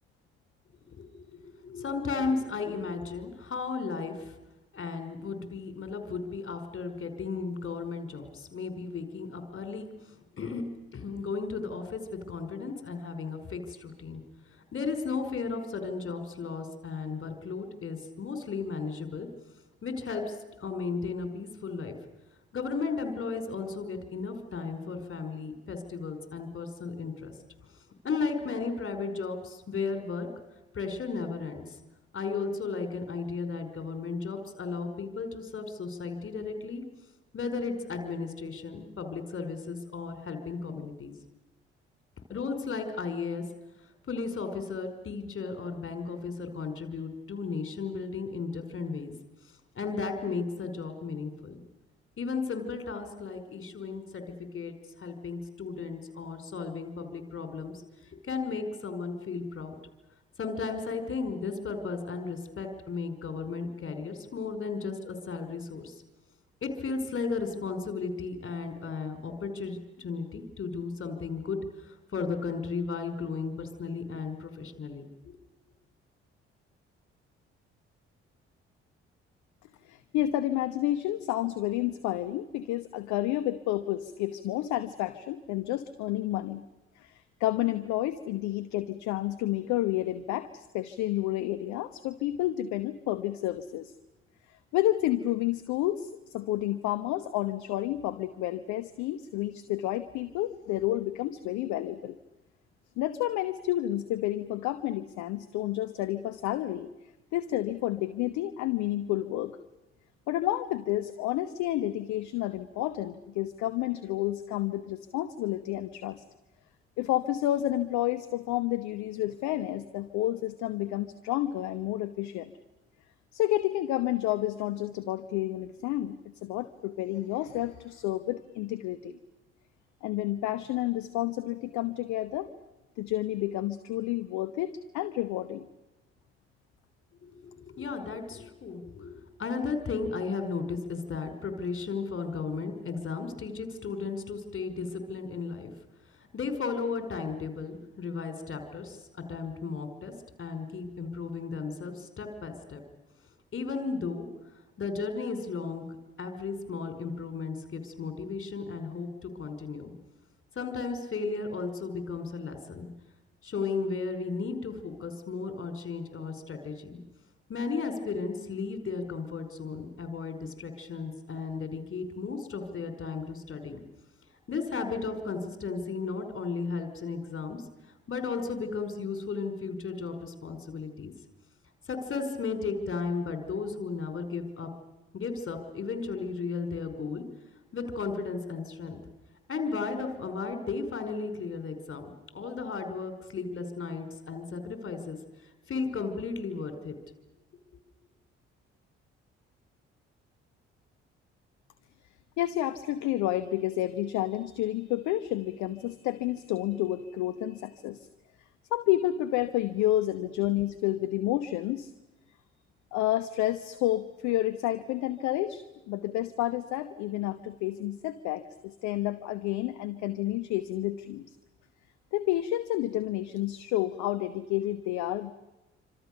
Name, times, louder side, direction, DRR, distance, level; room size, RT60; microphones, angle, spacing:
voice 1, 1.0-4.3 4.7-9.9 10.4-10.6 10.9-14.2 14.7-19.3 19.8-21.9 22.5-27.3 28.0-30.3 30.7-31.8 32.1-36.8 37.3-41.1 42.3-43.4 44.1-49.1 49.7-51.6 52.2-54.2 54.5-59.7 60.4-66.0 66.6-75.3 137.2-145.7 146.1-150.1 150.4-152.8 153.5-154.3 154.8-155.8 156.2-159.9 160.5-162.9 163.4-167.0 167.5-173.8 174.5-177.6 178.1-181.1 181.8-184.7 185.1-187.2 187.7-189.0 189.5-196.9, left 4 dB, 40° left, 7 dB, 5.1 m, -35 dB
voice 2, 79.8-86.6 87.0-93.9 94.5-102.2 103.0-106.9 107.3-109.6 110.3-116.2 117.0-122.5 123.3-129.2 130.0-132.5 133.0-135.7 202.4-208.1 208.7-211.9 212.9-221.3 222.1-225.3, left 14 dB, 60° left, 13 dB, 1.1 m, -30 dB
27.5 x 26.5 x 6.8 m, 1.0 s
figure-of-eight pair, 45°, 33 cm